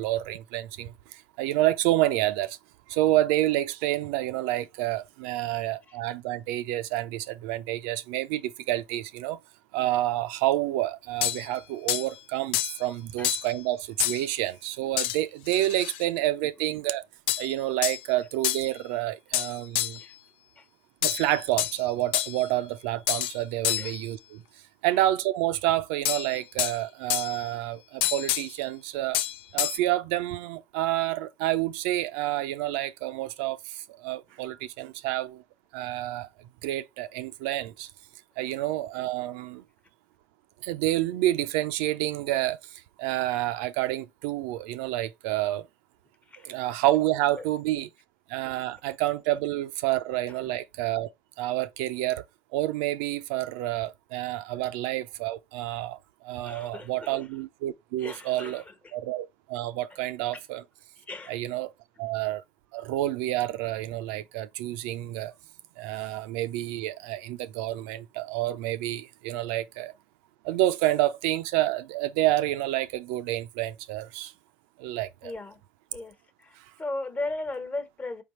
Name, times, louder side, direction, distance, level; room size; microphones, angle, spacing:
voice 1, 0.0-2.6 2.9-9.4 9.7-17.0 17.4-20.0 21.0-24.4 24.8-29.2 29.5-35.4 35.7-36.3 36.6-37.9 38.4-39.6 40.6-45.7 46.4-47.9 48.3-51.1 51.4-52.2 52.5-56.0 56.2-58.6 58.9-60.6 61.3-61.7 62.0-62.4 62.7-65.3 65.8-69.9 70.4-74.3 74.8-75.3, right 15 dB, 85° right, 0.5 m, -29 dB
voice 2, 5.5-6.0 13.2-13.4 16.5-16.7 18.2-18.3 19.3-19.4 19.9-20.1 20.6-20.7 23.8-23.9 24.8-25.1 35.1-35.2 38.4-38.5 46.2-46.5 46.9-47.4 48.8-48.9 49.3-49.4 50.2-50.5 55.7-55.8 56.4-57.4 58.0-58.9 59.9-60.0 60.3-60.5 61.0-61.4 61.9-62.1 66.0-66.1 75.2-75.6 75.9-78.2, left 2 dB, 25° left, 1.2 m, -39 dB
sound 1, 11.2-11.5 11.9-12.1 12.5-12.8 13.2-13.5 14.0-14.2 15.0-15.2 15.5-16.0 17.3-17.5 17.8-18.0 18.4-18.7 19.3-20.0 21.0-21.8 22.1-22.5 23.1-23.3 23.6-24.0 26.0-26.8 27.1-27.5 28.0-28.5 29.1-29.8, left 13 dB, 90° left, 0.4 m, -28 dB
4.9 x 3.4 x 3.0 m
supercardioid pair, 85°, 6 cm